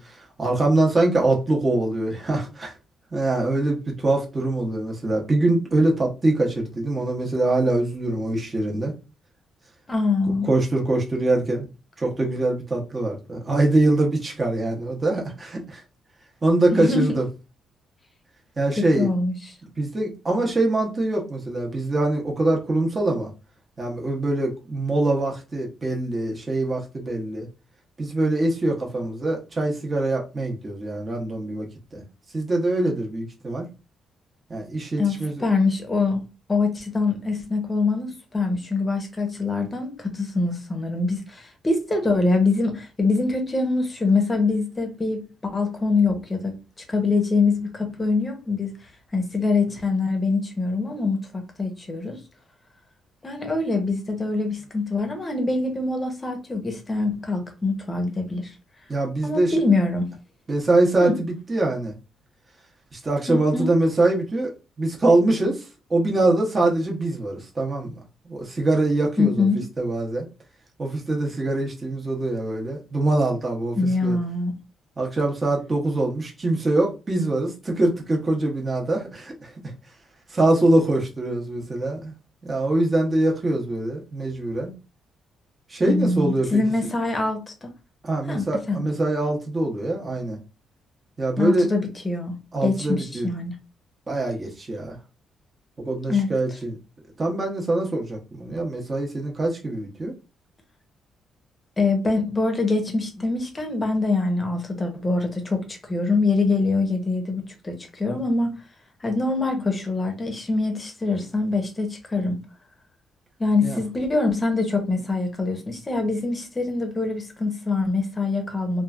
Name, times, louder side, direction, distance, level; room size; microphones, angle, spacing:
voice 1, 0.0-2.7 3.1-8.9 10.3-11.7 12.0-15.8 16.4-17.3 18.6-19.1 19.8-23.3 23.8-27.5 28.0-32.0 32.3-33.7 34.5-35.4 58.9-59.6 60.5-61.9 62.9-68.0 68.2-69.5 69.8-70.3 70.8-74.2 75.0-79.7 80.3-82.1 82.4-84.7 85.7-86.6 88.0-90.4 91.2-91.7 92.5-93.3 94.1-95.0 95.9-96.8 97.2-100.1 113.6-113.8, right 2 dB, 25° right, 0.8 m, -23 dB
voice 2, 9.9-10.5 16.7-17.2 18.8-19.5 35.0-36.2 36.5-46.5 46.9-48.7 49.1-52.2 53.2-58.5 59.2-60.1 61.0-61.2 63.3-63.7 69.2-69.6 73.7-74.5 85.9-87.7 88.3-88.9 91.4-92.4 92.6-93.5 96.1-96.3 101.8-108.5 109.0-112.4 113.4-118.8, left 3 dB, 25° left, 0.8 m, -24 dB
3.1 x 2.3 x 2.3 m
cardioid pair, 105°, 0 cm